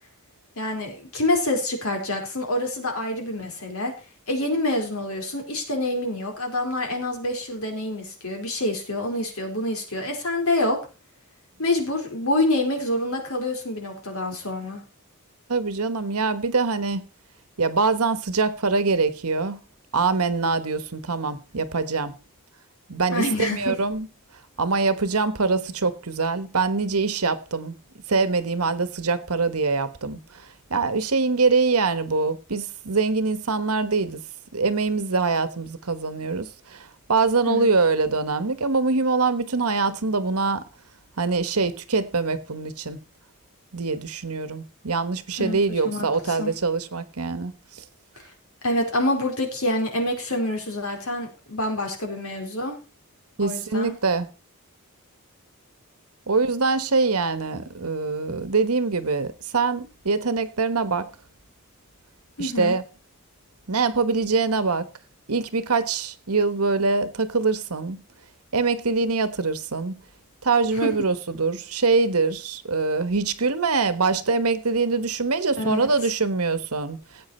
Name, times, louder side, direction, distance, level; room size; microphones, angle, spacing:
voice 1, 0.6-3.9 4.3-10.8 11.6-14.8 23.1-23.8 37.5-37.7 45.4-45.6 45.8-46.1 46.4-46.5 48.6-52.8 53.4-53.9 62.4-62.8 70.8-70.9 75.6-75.9, left 1 dB, 70° left, 4.4 m, -26 dB
voice 2, 15.5-17.0 17.6-19.6 19.9-22.1 22.9-24.1 24.6-27.7 28.1-34.2 34.5-40.7 41.2-43.0 43.7-47.8 53.4-54.3 56.3-61.1 62.4-62.8 63.7-64.9 65.3-68.0 68.5-70.0 70.4-77.3, right 4 dB, 80° right, 1.3 m, -24 dB
16.5 x 8.8 x 4.4 m
head